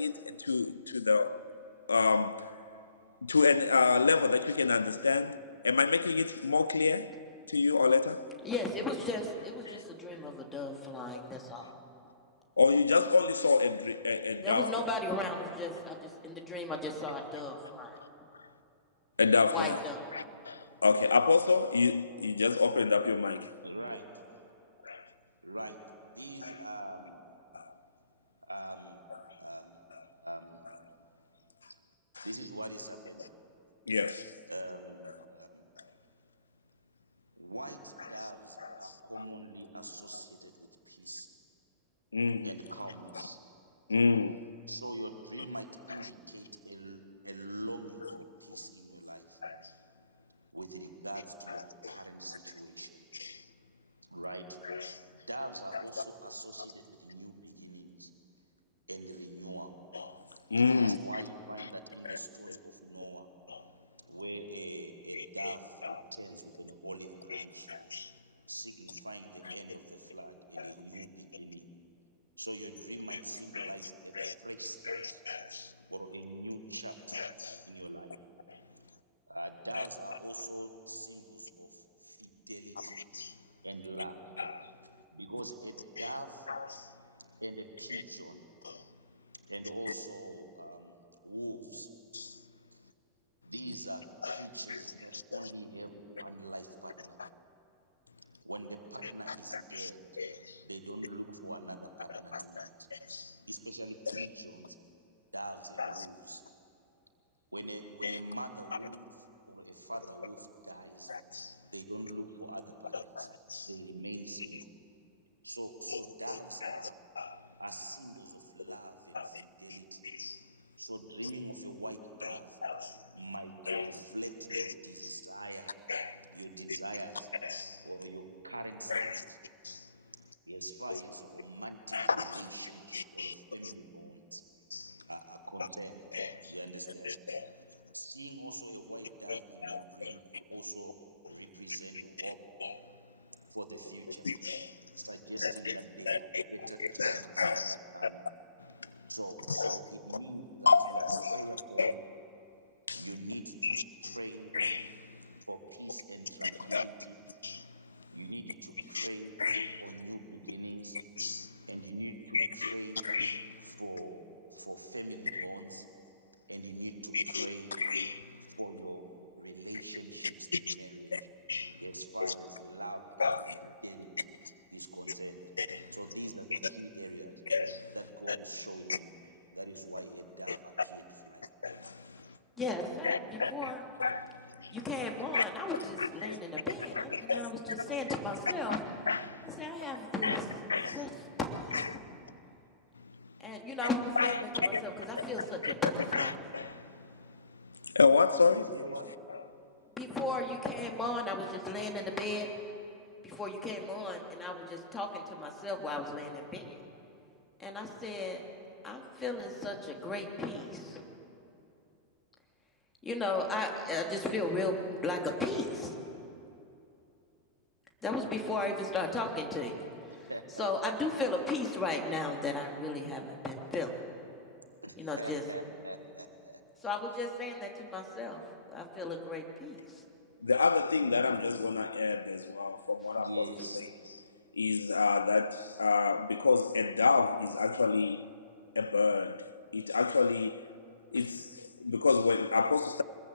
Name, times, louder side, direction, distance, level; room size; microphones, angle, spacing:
voice 1, 0.0-1.4 1.9-2.6 3.2-5.4 5.6-7.2 7.5-8.3 9.7-9.8 11.1-11.3 11.6-11.7 12.6-14.9 19.2-19.8 20.1-23.5 24.8-25.1 26.4-26.5 27.5-27.7 29.2-29.3 32.2-32.3 33.9-34.3 38.6-38.9 42.1-42.5 43.9-44.4 49.4-49.6 51.5-52.0 53.1-53.4 54.7-55.0 55.7-55.8 59.9-60.1 60.5-61.2 62.0-62.2 62.5-62.6 63.5-63.6 65.1-65.5 65.8-66.0 67.3-68.1 69.4-69.5 70.6-70.7 73.1-73.2 73.5-73.7 74.1-74.3 74.9-75.7 77.1-77.6 78.5-78.6 79.7-79.9 82.8-82.9 83.1-83.3 84.4-84.7 86.0-86.1 86.5-86.9 87.9-88.0 88.6-88.8 92.1-92.4 94.2-94.4 94.7-94.8 95.1-95.5 97.2-97.3 99.0-99.9 100.2-100.6 102.3-103.4 104.1-104.3 105.8-106.1 108.0-108.2 111.1-111.5 112.9-113.7 115.9-116.0 116.6-116.8 117.2-117.4 119.1-119.4 119.7-119.8 120.1-120.4 122.2-122.3 122.6-123.0 123.7-123.9 124.5-124.7 125.9-126.2 127.4-127.8 128.9-129.2 129.6-129.9 130.9-131.0 131.9-132.4 132.9-133.3 133.6-133.7 134.7-135.0 136.1-136.5 137.0-137.5 139.3-140.2 142.6-142.7 144.2-144.8 145.4-145.8 146.1-146.4 146.8-147.7 149.5-149.8 150.7-151.4 151.8-151.9 152.9-153.1 153.6-154.2 154.5-155.3 156.7-156.8 157.4-157.7 158.9-159.1 159.4-159.8 161.2-161.5 162.3-162.7 163.0-163.6 165.3-165.4 167.1-167.5 167.8-168.2 170.5-170.7 171.1-171.2 171.5-171.8 172.2-172.3 173.2-173.7 175.6-175.9 177.5-177.9 178.3-178.4 180.5-180.6 181.6-182.3 183.0-183.7 184.0-184.8 185.3-185.4 186.0-186.4 186.9-187.8 188.7-188.8 189.1-189.6 190.2-190.4 190.7-191.1 191.7-192.0 194.2-194.4 194.7-194.8 195.6-197.1 197.6-198.7 230.4-233.5 234.6-238.3 238.8-240.6 241.1-243.0, left 4 dB, 75° left, 0.5 m, -30 dB
voice 2, 8.4-11.7 14.4-18.0 19.5-20.0 182.6-183.8 184.7-188.8 189.4-190.5 190.9-191.8 193.4-194.0 194.2-194.5 194.8-196.3 200.0-202.5 203.2-206.8 207.6-208.4 208.8-211.0 213.0-214.7 215.0-215.9 218.0-219.7 220.1-220.3 220.6-223.9 225.0-225.4 226.8-228.4 228.7-230.0, left 2 dB, 15° left, 3.0 m, -36 dB
voice 3, 23.6-24.1 25.4-27.2 28.5-29.0 29.4-29.8 30.2-30.7 32.2-33.4 34.5-35.7 37.4-41.3 42.4-43.4 44.7-49.4 50.5-53.1 54.1-54.6 55.1-58.1 58.9-59.7 60.7-63.3 64.1-67.7 68.5-71.7 72.4-75.2 75.9-77.2 77.7-78.2 79.3-83.0 83.6-84.3 85.1-86.5 87.4-88.5 89.5-91.9 93.4-97.2 98.4-100.0 100.6-102.7 103.5-104.7 105.3-106.4 107.5-111.1 111.7-113.3 113.7-114.6 115.4-117.0 117.6-120.0 120.8-122.6 123.1-125.7 126.3-127.3 127.8-129.4 130.5-134.4 135.1-136.0 136.5-137.1 137.9-140.2 140.5-140.9 141.3-142.4 143.5-144.3 145.0-148.3 149.1-151.0 151.2-152.0 152.9-153.8 154.0-154.5 155.5-157.2 158.1-159.4 159.8-161.0 161.7-163.0 163.6-164.2 164.5-165.8 166.5-167.8 168.6-169.1 169.4-171.1 171.8-173.3 173.8-174.3 174.7-175.4 175.9-177.4 177.9-179.1 179.5-181.4 198.5-199.1 220.1-221.2 224.8-226.6 230.9-231.3 233.2-233.8, right 1 dB, 85° right, 1.5 m, -43 dB
23.5 x 21.5 x 7.8 m
figure-of-eight pair, 90°, 0 cm